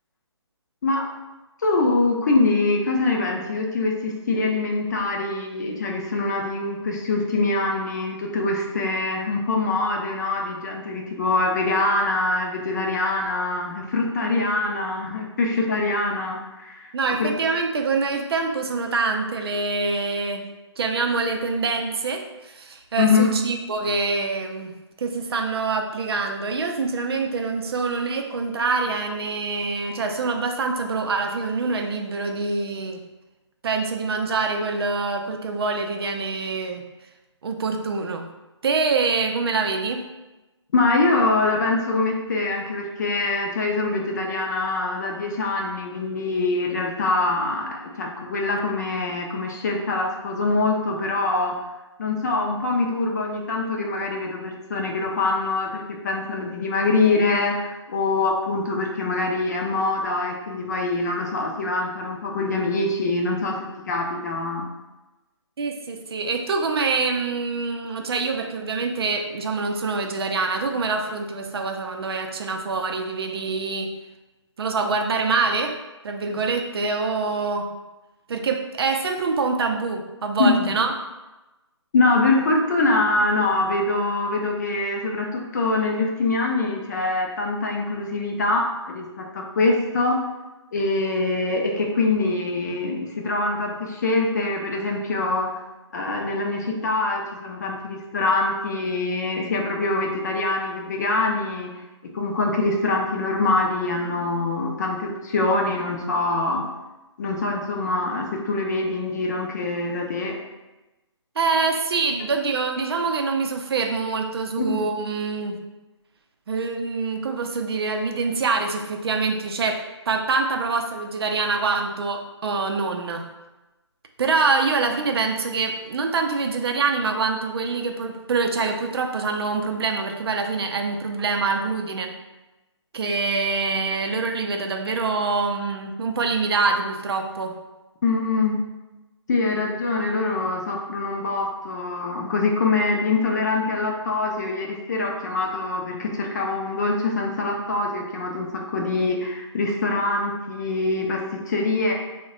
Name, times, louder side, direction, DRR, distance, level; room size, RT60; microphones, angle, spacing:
voice 1, 1.6-17.3 23.0-23.3 40.7-51.7 52.0-63.6 63.9-64.7 80.4-80.7 81.9-90.2 90.7-95.6 95.9-101.7 102.1-106.7 107.2-110.4 114.6-114.8 138.0-138.6 139.3-151.9, left 3 dB, 35° left, 0 dB, 0.4 m, -24 dB
voice 2, 16.9-20.5 20.8-24.7 25.0-33.0 33.6-36.9 37.4-38.3 38.6-40.0 65.6-73.9 74.6-75.7 76.0-77.7 78.3-80.9 111.4-115.6 116.5-119.8 120.1-123.3 124.2-132.1 132.9-137.5, right 4 dB, 55° right, 4 dB, 0.5 m, -25 dB
3.2 x 2.1 x 3.7 m, 1.1 s
figure-of-eight pair, 150°, 15 cm